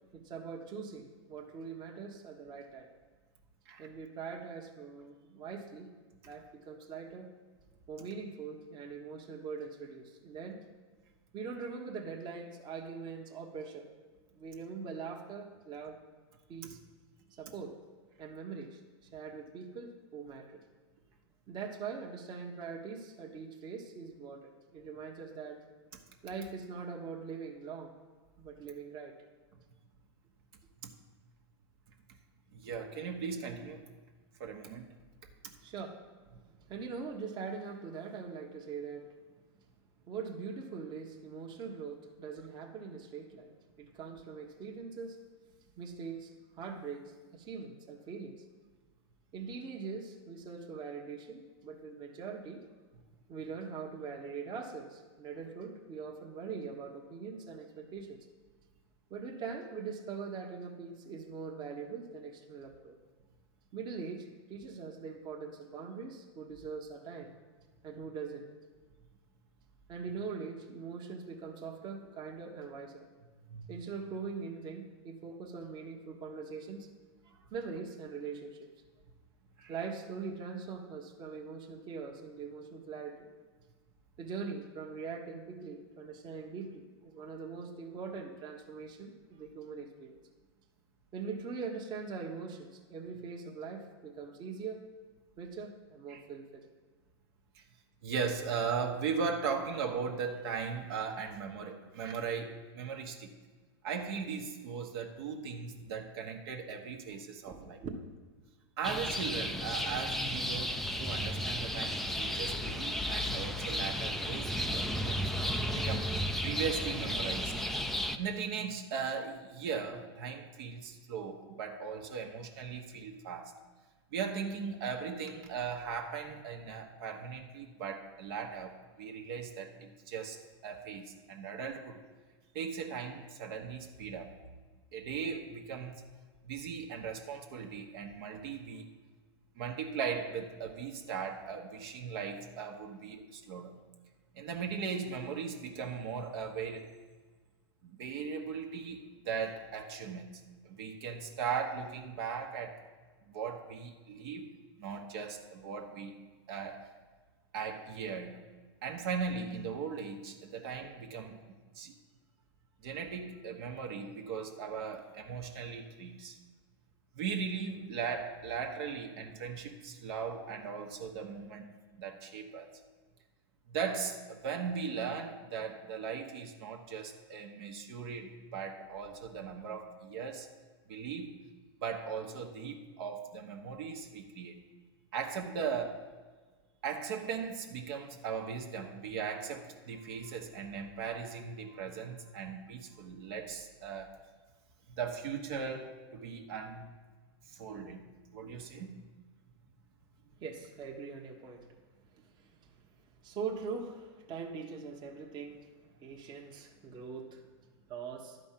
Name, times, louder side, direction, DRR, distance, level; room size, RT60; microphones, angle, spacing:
voice 1, 0.1-2.9 3.8-5.9 6.2-7.3 7.9-10.6 11.3-13.9 14.3-16.0 16.5-16.8 17.4-17.8 18.2-18.8 19.1-20.6 21.5-25.6 26.2-27.9 28.4-29.1 35.6-36.0 36.7-39.1 40.1-45.2 45.8-48.4 49.3-52.6 53.3-58.3 59.1-63.0 63.7-67.3 67.8-68.5 69.9-73.1 73.7-76.9 77.5-78.7 79.7-83.3 84.2-90.2 91.1-94.8 95.4-96.7 107.5-107.9 200.4-201.7 202.1-202.7 203.2-205.7 206.0-207.4 207.9-208.4, right 5 dB, 30° right, 1 dB, 1.2 m, -42 dB
voice 2, 32.5-33.8 34.4-34.9 73.5-73.7 79.6-79.7 96.1-96.2 97.5-97.6 98.0-103.3 103.8-107.8 108.8-115.3 115.7-116.1 116.4-117.7 118.1-123.5 124.1-132.0 132.5-134.3 134.9-136.0 136.4-138.9 139.6-143.8 144.3-146.9 147.8-152.8 153.2-154.5 154.8-156.2 156.5-156.9 157.5-158.4 158.8-161.9 162.8-166.4 167.1-171.6 172.0-172.7 173.7-180.5 180.9-181.4 181.8-184.6 185.1-186.0 186.8-194.1 195.0-196.9 197.4-199.0, right 6 dB, 60° right, 3 dB, 1.3 m, -38 dB
sound 1, 108.8-118.2, equal, ahead, 0.5 m, -33 dB
11.5 x 5.3 x 7.5 m, 1.4 s
hypercardioid pair, 125°, 14 cm